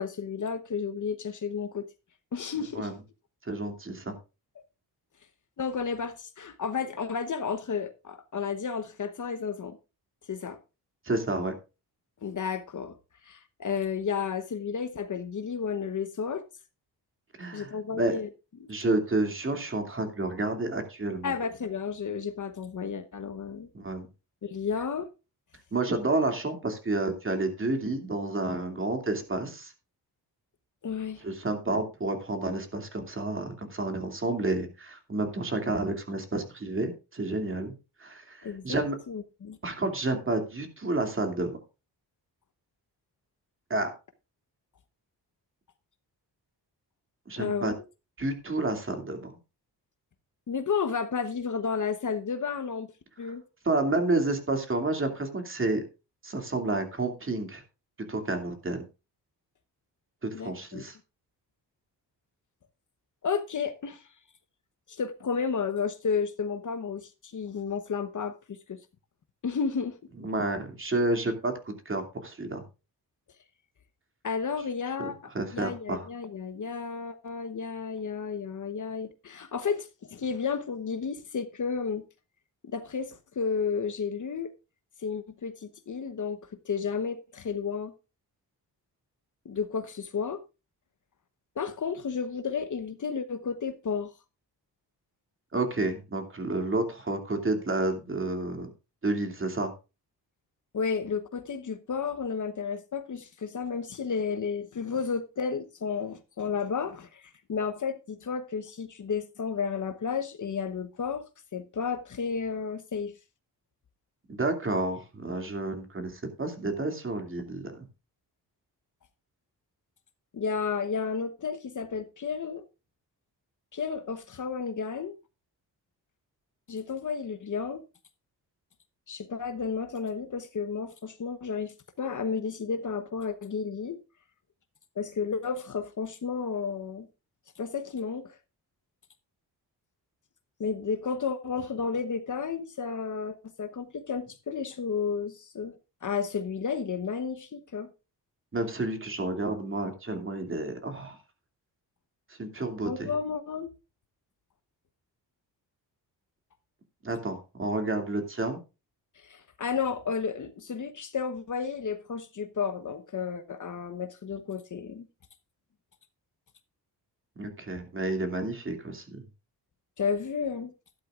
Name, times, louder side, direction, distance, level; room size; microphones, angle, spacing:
voice 1, 0.0-1.9 2.3-2.9 5.6-9.8 10.3-10.6 12.2-13.0 13.2-16.4 17.5-18.3 18.6-18.7 21.2-23.7 24.4-25.1 30.8-31.2 38.4-39.6 47.4-47.7 50.5-52.9 53.2-53.4 60.3-60.9 63.2-64.1 64.9-68.8 69.4-70.0 74.2-82.0 82.7-84.5 85.0-86.4 86.6-87.9 89.4-90.4 91.6-94.1 100.7-111.2 111.5-113.1 120.3-122.7 123.7-125.1 126.7-127.9 129.1-134.0 135.0-137.1 137.6-138.3 140.6-145.7 146.0-147.9 152.8-153.7 159.2-165.1 170.0-170.7, left 6 dB, 50° left, 1.1 m, -32 dB
voice 2, 3.5-4.1 11.1-11.5 17.4-18.1 18.7-21.3 23.7-24.1 25.7-29.7 31.2-37.7 38.0-39.0 39.6-41.6 43.7-43.9 47.3-47.7 48.2-49.3 53.6-55.8 56.2-57.6 58.1-58.8 60.2-61.0 70.2-72.6 75.0-76.1 95.5-98.7 99.0-99.7 114.3-117.8 148.5-151.2 152.3-153.1 157.0-158.6 167.4-169.2, right 2 dB, 30° right, 2.6 m, -30 dB
13.0 x 11.5 x 2.5 m
cardioid pair, 95°, 40 cm